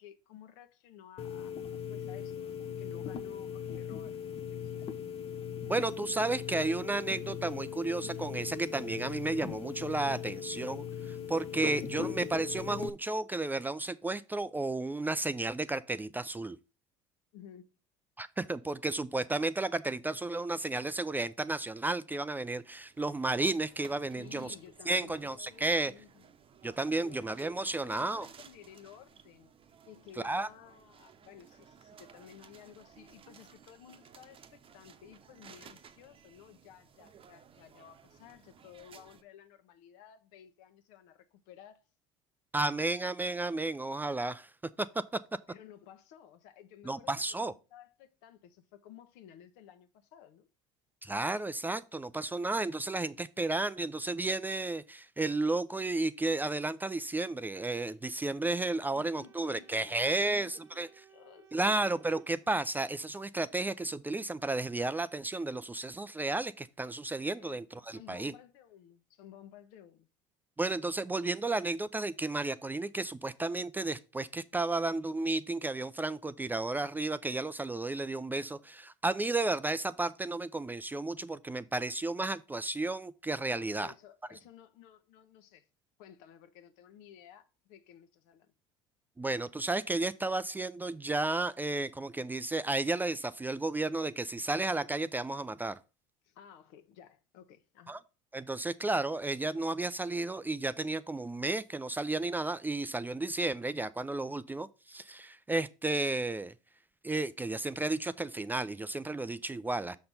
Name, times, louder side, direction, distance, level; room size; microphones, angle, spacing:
voice 1, 0.0-5.0 17.3-17.7 24.2-26.3 27.0-29.5 29.9-41.8 45.5-50.5 58.9-60.8 61.1-62.0 67.4-70.1 83.6-85.7 86.0-88.5 96.2-98.0, left 9 dB, 70° left, 1.1 m, -55 dB
sound 1, 1.2-12.9, left 8 dB, 40° left, 0.9 m, -39 dB
voice 2, 5.7-16.6 18.2-24.6 24.9-25.9 26.6-28.3 30.2-30.5 42.5-44.5 44.8-45.0 46.9-47.5 51.0-60.9 61.5-68.3 70.6-83.9 89.2-95.8 97.9-98.0 98.3-106.5 107.0-110.0, right 2 dB, 10° right, 0.4 m, -33 dB
sound 2, 22.6-39.2, right 7 dB, 40° right, 0.9 m, -58 dB
Organ, 59.1-63.0, right 9 dB, 80° right, 1.2 m, -61 dB
6.6 x 4.3 x 5.5 m
hypercardioid pair, 80°, 15 cm